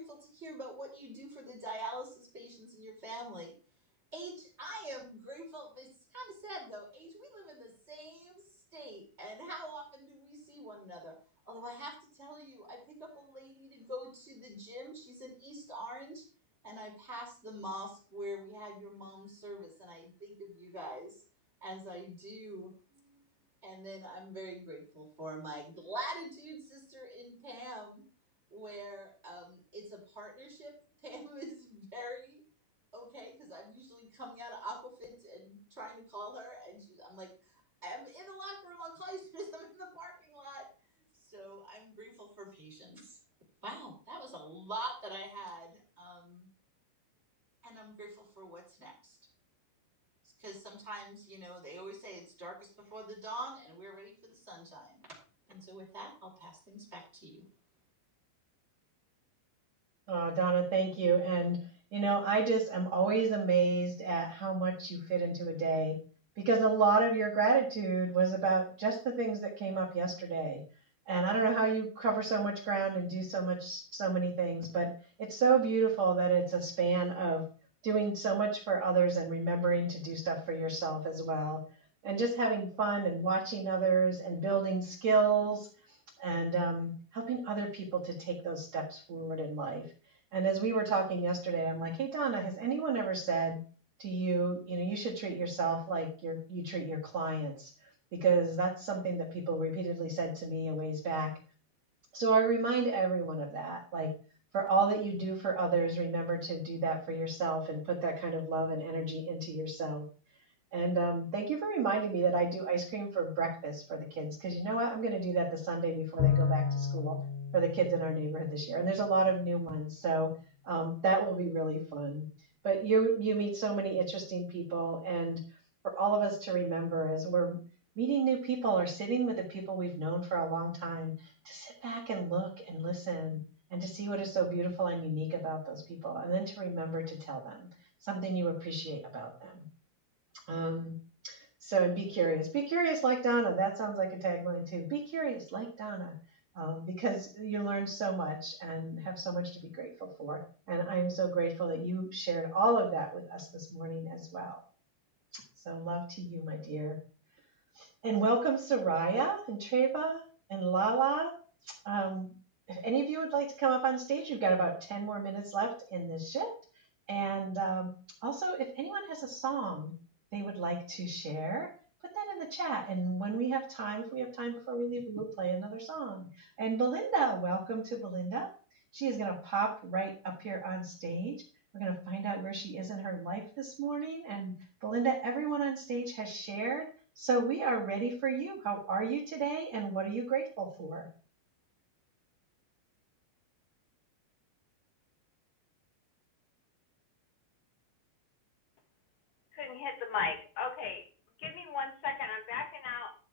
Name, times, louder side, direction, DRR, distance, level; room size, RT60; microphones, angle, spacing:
voice 1, 0.0-3.5 4.1-8.4 8.7-11.2 11.4-16.2 16.6-21.2 21.6-23.3 23.6-28.0 28.5-30.8 31.0-32.4 32.9-37.3 37.8-40.7 41.2-43.2 43.6-46.5 47.6-49.2 50.4-55.0 55.5-57.5, right 1 dB, 15° right, -3 dB, 4.3 m, -45 dB
voice 2, 60.1-61.6 61.9-66.0 66.4-70.6 71.1-74.9 75.2-77.4 77.8-81.6 82.0-85.7 86.2-89.8 90.3-93.6 94.0-97.7 98.1-101.3 102.1-104.1 104.5-110.0 110.7-117.2 117.5-120.3 120.6-122.3 122.6-125.4 125.9-127.6 128.0-133.4 133.7-137.7 138.0-139.6 140.5-141.0 141.2-146.1 146.5-150.4 150.7-154.6 155.3-157.0 157.7-160.2 160.5-161.3 161.6-162.3 162.7-166.5 167.1-167.9 168.2-169.9 170.3-171.7 172.1-178.5 178.9-181.3 181.7-184.5 184.8-186.8 187.1-191.1, right 4 dB, 85° right, -3 dB, 1.5 m, -31 dB
Bowed string instrument, 116.2-118.8, left 7 dB, 45° left, 2.3 m, -31 dB
voice 3, 199.5-201.0 201.4-203.1, left 5 dB, 65° left, 6 dB, 3.5 m, -36 dB
13.5 x 6.6 x 4.9 m, 0.39 s
omnidirectional pair, 6.0 m